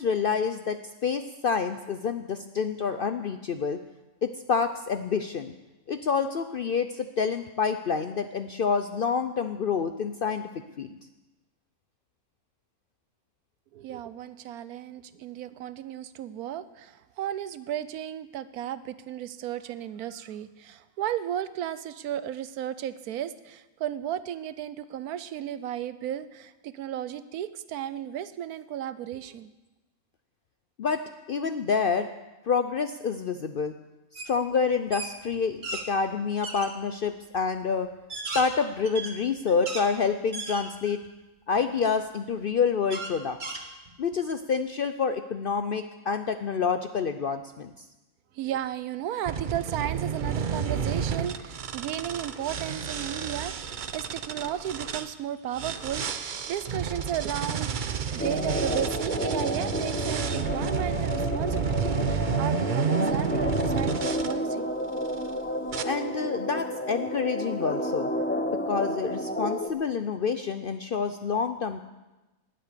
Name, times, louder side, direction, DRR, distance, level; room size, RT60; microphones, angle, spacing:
voice 1, 0.0-3.8 4.2-5.5 5.9-10.9 30.8-31.0 31.3-32.1 32.5-33.7 34.2-37.9 38.3-41.0 41.5-43.4 44.0-47.7 65.8-68.1 68.7-71.8, left 5 dB, 60° left, 9 dB, 0.5 m, -28 dB
voice 2, 13.7-29.5 48.3-64.7, right 11 dB, 90° right, 14 dB, 1.2 m, -34 dB
sound 1, 34.2-34.4 34.7-35.9 36.4-36.7 37.3-37.4 37.9-39.9 40.3-41.0 41.6-41.7 42.9-44.1, right 3 dB, 35° right, 1.4 m, -36 dB
sound 2, 49.3-55.1 55.5-64.3 65.0-65.3 65.7-65.8, right 7 dB, 50° right, 0.6 m, -31 dB
sound 3, 58.2-69.7, left 1 dB, 15° left, 0.5 m, -31 dB
19.5 x 7.7 x 6.8 m, 1.1 s
omnidirectional pair, 1.5 m